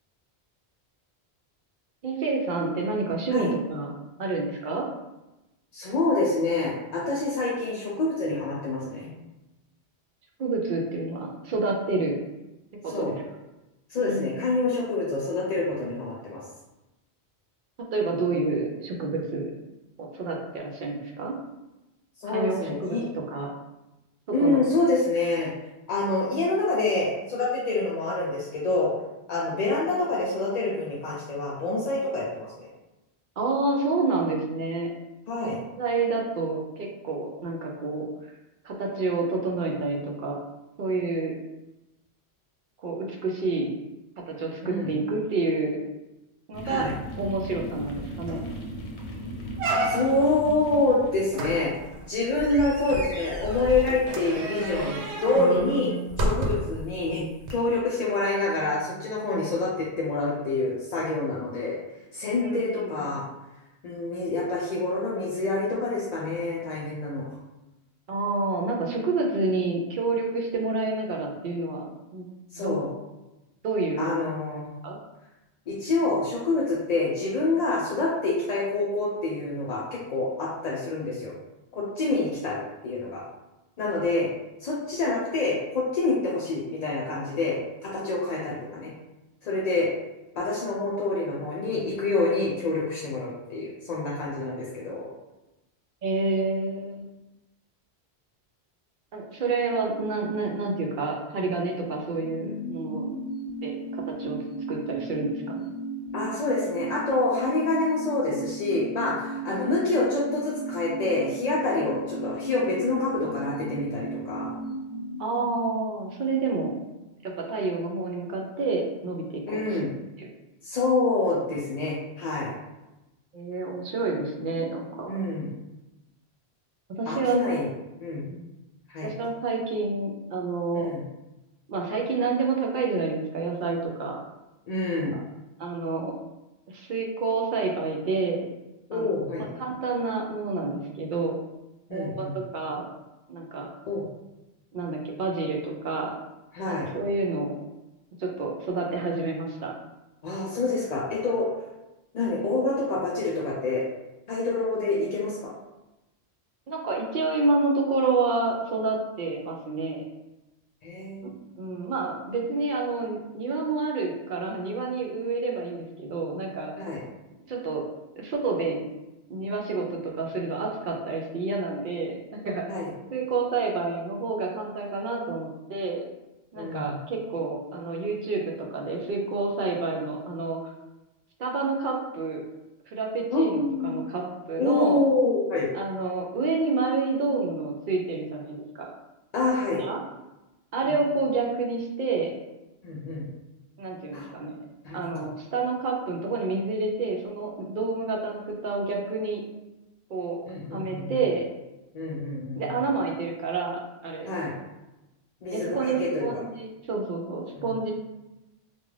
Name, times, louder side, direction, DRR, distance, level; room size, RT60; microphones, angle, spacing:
voice 1, 2.0-3.9 4.2-4.9 10.4-12.2 12.8-13.2 14.0-14.3 17.9-19.5 20.0-21.3 22.2-23.5 24.4-24.6 33.4-34.9 35.4-38.1 38.6-40.4 40.8-41.3 42.8-43.7 44.3-45.8 46.5-46.9 47.2-48.4 62.4-62.6 63.0-63.1 68.1-72.3 72.5-72.8 73.6-74.1 74.8-75.0 96.0-97.1 99.1-103.1 103.6-104.4 104.7-105.7 115.2-116.8 117.2-119.8 120.2-120.3 123.3-125.1 126.9-127.4 129.0-130.9 131.7-134.2 135.1-135.2 135.6-136.2 136.7-138.4 138.9-139.1 139.4-141.4 141.9-142.9 143.3-143.7 144.7-146.2 146.7-147.5 148.2-149.7 156.7-160.0 161.2-161.3 161.6-166.7 167.5-167.8 168.2-168.8 169.3-172.6 173.1-176.0 176.5-180.7 181.4-182.4 182.9-185.0 185.7-188.9 189.8-190.0 190.7-192.3 193.8-194.6 194.9-199.4 200.1-200.4 200.7-201.4 202.6-204.3 205.5-207.9, right 3 dB, 60° right, 0 dB, 0.6 m, -29 dB
voice 2, 5.7-9.1 12.9-13.1 13.9-16.4 22.2-23.0 24.3-25.5 25.9-28.9 29.3-32.7 35.3-35.6 44.6-44.9 46.6-46.9 49.8-51.7 52.1-55.9 56.2-57.2 57.5-61.8 62.1-63.2 63.8-67.3 72.5-72.9 74.0-74.7 75.7-81.3 81.7-83.2 83.8-84.3 84.6-88.9 89.4-89.9 90.4-95.1 106.1-114.5 119.5-119.9 120.6-122.5 125.1-125.5 127.1-127.7 128.0-128.3 128.9-129.1 130.8-131.0 134.7-135.1 138.9-139.5 141.9-142.4 143.9-144.0 146.5-146.9 150.2-151.5 152.1-153.8 154.3-155.5 160.8-161.3 166.8-167.0 172.7-172.9 176.6-177.0 183.3-184.0 184.6-185.7 189.3-189.8 190.8-190.9 192.8-193.3 194.1-194.3 194.8-195.3 200.5-201.3 201.9-202.8 204.2-204.5 205.4-206.4 207.6-207.7, left 3 dB, 60° left, -5 dB, 0.4 m, -27 dB
sound 1, 46.5-51.6, equal, 85° left, 0.9 m, -37 dB
sound 2, 47.8-47.9 48.3-48.6 49.0-49.1 49.6-50.3 51.3-56.8 57.4-57.5, right 1 dB, 85° right, 0.9 m, -30 dB
sound 3, 101.8-116.9 117.2-117.3, right 2 dB, 5° right, 0.7 m, -35 dB
2.4 x 2.2 x 3.1 m, 0.99 s
omnidirectional pair, 1.1 m